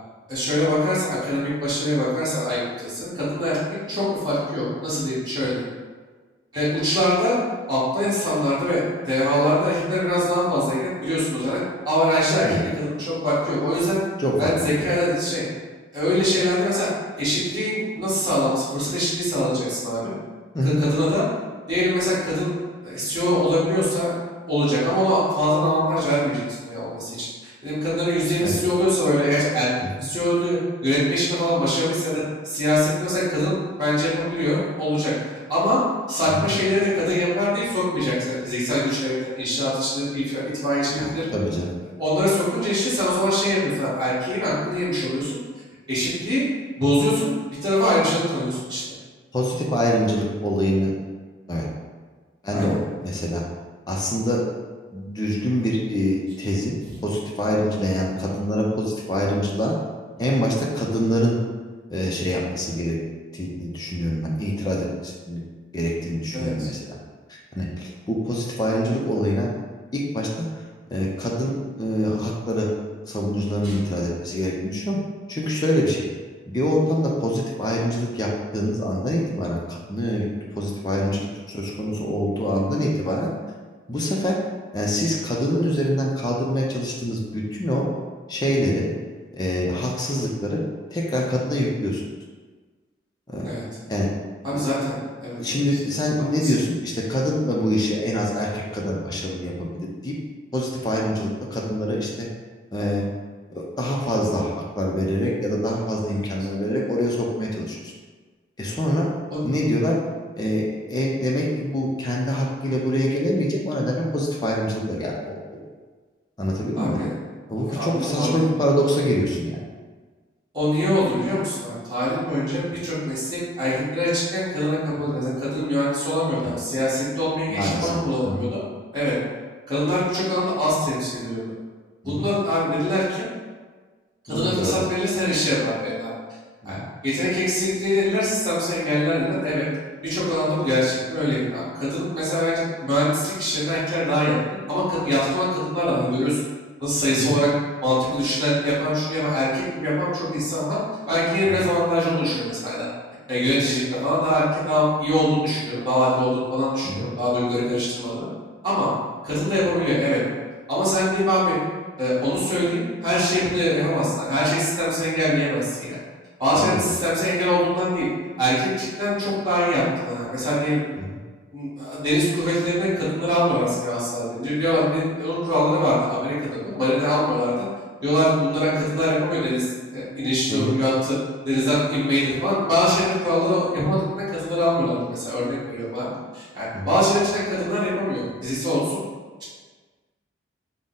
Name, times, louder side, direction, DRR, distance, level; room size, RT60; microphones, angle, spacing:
voice 1, 0.3-5.6 6.5-7.4 7.7-14.0 14.4-15.4 15.9-16.9 17.2-20.1 20.6-21.2 21.7-22.6 22.8-24.1 24.5-29.7 30.0-35.1 35.5-35.8 36.1-41.2 42.0-45.4 45.9-46.4 46.8-47.3 47.6-48.8 52.5-52.8 56.9-57.0 60.2-60.3 66.3-66.7 73.6-73.8 93.4-93.6 94.4-94.9 95.2-95.8 96.4-96.5 106.1-106.2 109.3-109.4 116.7-117.1 117.7-118.4 120.5-128.6 128.9-129.1 129.7-131.4 132.0-133.2 134.2-136.1 136.6-136.8 137.0-139.6 140.0-146.4 146.8-147.5 147.8-150.8 151.1-152.9 153.3-158.3 158.6-158.9 159.2-160.2 160.7-161.5 162.0-166.0 166.4-168.1 168.4-170.8 171.5-177.6 178.0-181.2 181.4-189.0, left 1 dB, 25° right, -10 dB, 1.2 m, -23 dB
voice 2, 14.2-14.5 14.8-14.9 20.5-20.8 28.4-28.6 29.8-29.9 36.3-36.5 41.0-41.7 49.3-50.9 51.5-51.6 52.4-53.4 53.9-54.4 54.9-59.7 60.2-61.4 61.9-63.0 63.3-65.4 65.7-66.8 67.3-69.5 69.9-70.6 70.9-72.7 73.0-75.0 75.3-76.1 76.5-80.3 80.5-83.3 83.9-84.4 84.7-87.9 88.3-88.9 89.3-90.6 90.9-92.0 93.3-93.5 93.9-94.1 94.5-94.6 95.4-100.1 100.5-102.3 102.7-103.0 103.5-107.8 108.6-109.1 109.4-110.0 110.4-115.6 116.4-117.0 117.5-119.6 126.4-126.5 127.5-128.5 132.0-132.3 134.3-134.8 136.6-136.9 147.2-147.4 151.4-151.5 156.8-157.1 166.5-166.9 171.0-171.1 180.5-180.7 186.7-186.9, equal, 20° left, -2 dB, 0.5 m, -25 dB
3.8 x 2.1 x 3.8 m, 1.4 s
head